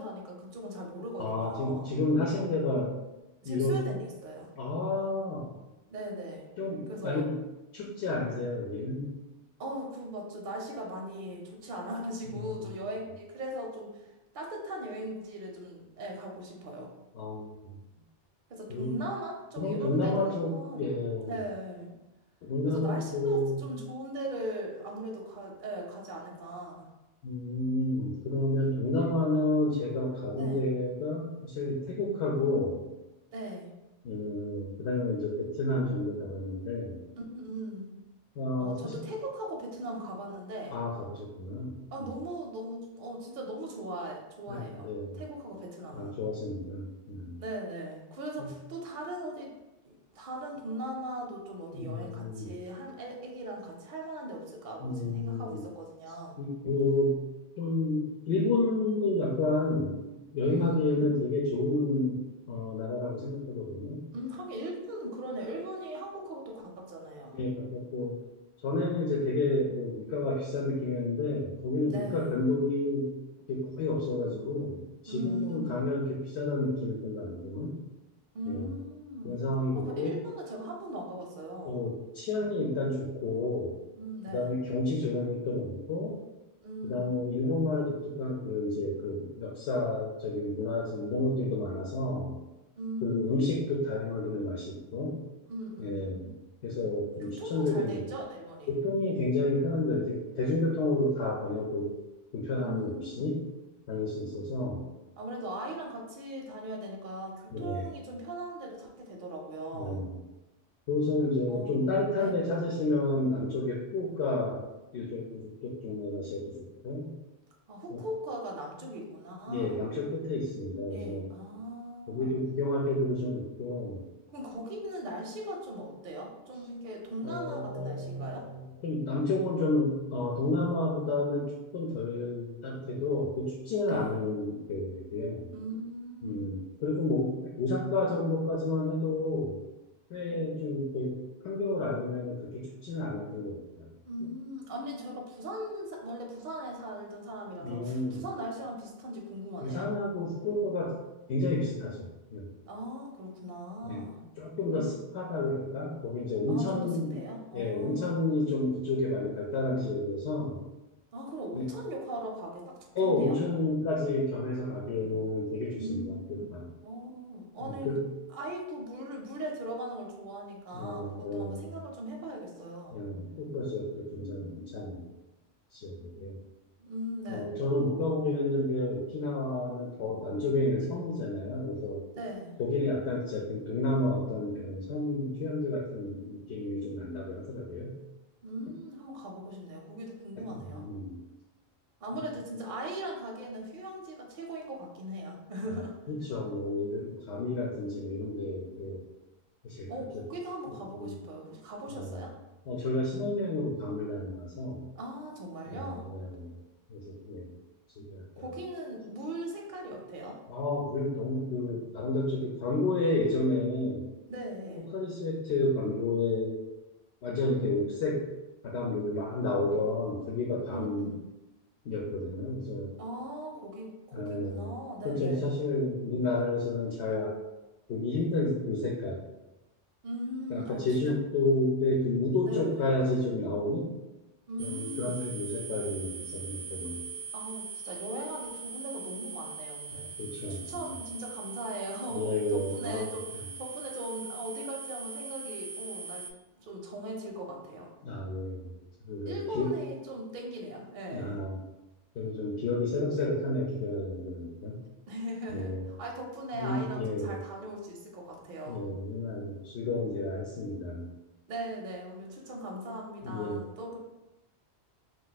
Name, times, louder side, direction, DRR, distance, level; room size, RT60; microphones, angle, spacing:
voice 1, 0.0-1.9 3.4-4.5 5.9-6.5 6.9-7.3 9.6-14.1 14.3-16.9 18.5-20.9 21.3-21.9 22.7-26.9 30.4-30.6 33.3-33.7 37.2-38.0 38.6-40.8 41.9-44.9 45.1-46.1 47.4-49.5 49.8-56.4 60.5-61.1 64.1-67.4 71.9-72.4 75.1-75.8 78.3-79.4 79.7-81.8 84.0-84.5 86.6-87.2 92.8-93.5 95.5-96.2 97.2-98.7 102.6-103.2 105.2-110.1 111.5-111.8 112.2-112.3 117.7-119.8 120.9-122.3 124.3-128.5 133.9-134.2 135.5-136.5 144.0-149.9 152.7-154.2 156.5-158.2 161.1-163.4 165.7-166.6 166.8-168.0 168.3-173.0 176.8-177.5 182.1-182.6 188.4-190.9 192.0-196.0 199.9-202.3 205.0-206.1 208.4-210.4 214.3-214.9 220.7-221.2 223.0-225.5 230.0-230.9 232.4-232.8 234.5-235.2 237.3-240.1 240.5-246.2 246.6-247.9 249.3-251.4 255.1-258.9 261.5-264.0, equal, 60° right, 0 dB, 0.6 m, -39 dB
voice 2, 1.2-2.9 3.5-3.8 4.6-5.5 6.6-7.3 7.7-9.2 12.3-12.5 17.1-17.7 18.7-19.0 19.6-21.3 22.4-23.7 27.2-32.8 34.0-37.0 38.4-39.0 40.7-42.2 44.5-45.2 45.9-47.3 48.4-48.5 51.7-52.5 54.8-55.6 56.4-57.2 57.6-62.2 62.5-64.0 67.3-68.1 68.6-73.1 73.5-77.8 78.5-78.7 79.2-80.2 81.6-83.8 84.3-86.2 86.8-92.4 93.0-95.2 95.8-96.3 96.6-98.0 98.7-101.9 102.3-103.4 103.9-104.8 107.5-107.9 109.7-110.2 110.9-114.6 114.9-117.1 117.9-118.0 119.5-121.2 122.1-124.0 127.2-135.5 136.2-139.6 140.1-141.2 141.4-143.9 147.6-148.2 149.6-151.0 151.3-152.4 153.8-154.0 154.4-157.2 157.5-160.6 161.5-161.7 163.0-166.7 167.6-168.1 170.7-171.7 172.9-175.0 175.7-176.3 177.3-182.0 182.6-188.0 190.3-190.5 190.7-191.2 196.1-199.0 199.6-200.2 200.7-201.1 201.9-202.2 202.7-204.8 205.7-206.5 206.9-207.5 208.0-208.4 210.5-214.0 214.9-216.6 217.2-218.2 218.6-221.2 221.9-222.9 224.1-224.6 225.0-227.3 227.9-229.2 230.5-233.9 234.6-237.0 240.2-240.6 242.2-243.1 248.0-248.7 249.0-249.7 251.1-251.5 252.2-254.8 255.5-255.9 256.5-257.4 258.7-261.0 263.2-263.6, left 2 dB, 70° left, -3 dB, 0.8 m, -31 dB
sound 1, 234.6-246.3, right 6 dB, 80° right, 0.9 m, -41 dB
2.4 x 2.2 x 3.9 m, 1.0 s
omnidirectional pair, 1.2 m